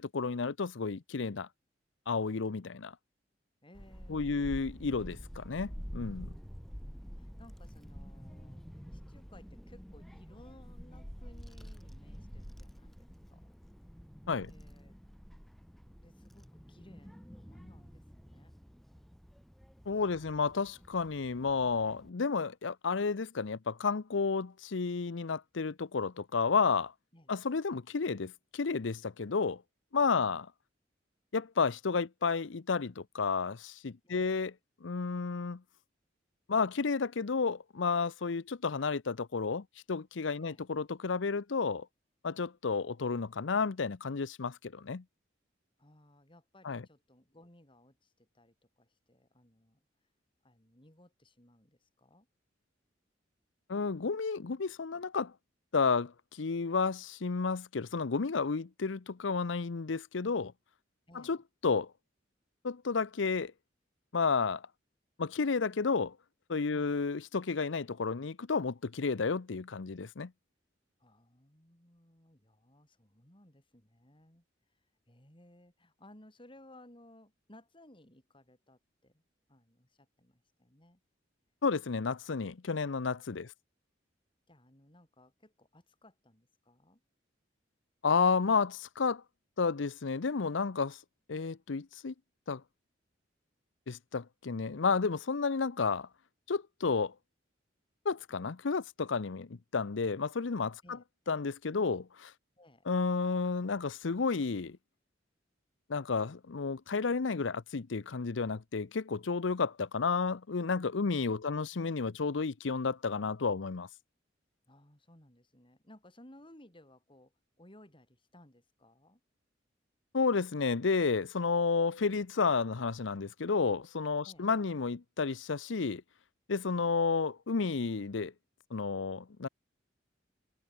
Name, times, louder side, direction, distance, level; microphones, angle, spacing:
voice 1, 0.0-1.5 2.1-2.9 4.1-6.3 14.3-14.5 19.9-26.9 27.3-29.6 29.9-30.4 31.3-34.5 34.8-35.6 36.5-41.9 42.2-45.0 46.6-46.8 53.7-55.3 55.7-60.5 61.1-61.4 61.6-61.9 62.6-63.5 64.1-64.6 65.2-66.2 66.5-70.3 81.6-83.5 88.0-89.2 89.6-91.0 91.3-92.1 92.5-92.6 93.9-96.1 96.5-97.1 98.0-100.8 101.3-102.3 102.9-104.8 105.9-113.9 120.1-126.0 126.5-128.3 128.7-129.5, left 4 dB, 80° left, 0.7 m, -31 dB
voice 2, 3.6-4.7 6.7-13.4 14.4-14.9 15.8-18.6 19.9-20.4 20.7-20.8 27.1-27.4 30.1-30.5 34.0-34.4 40.4-40.6 45.8-49.8 50.4-52.3 61.1-61.4 66.7-67.1 71.0-81.0 84.5-87.0 100.8-101.0 102.6-102.9 114.7-119.2 124.2-124.5, left 1 dB, 25° left, 7.9 m, -60 dB
Child speech kid speaking / Wind, 3.7-22.1, equal, ahead, 1.1 m, -48 dB
head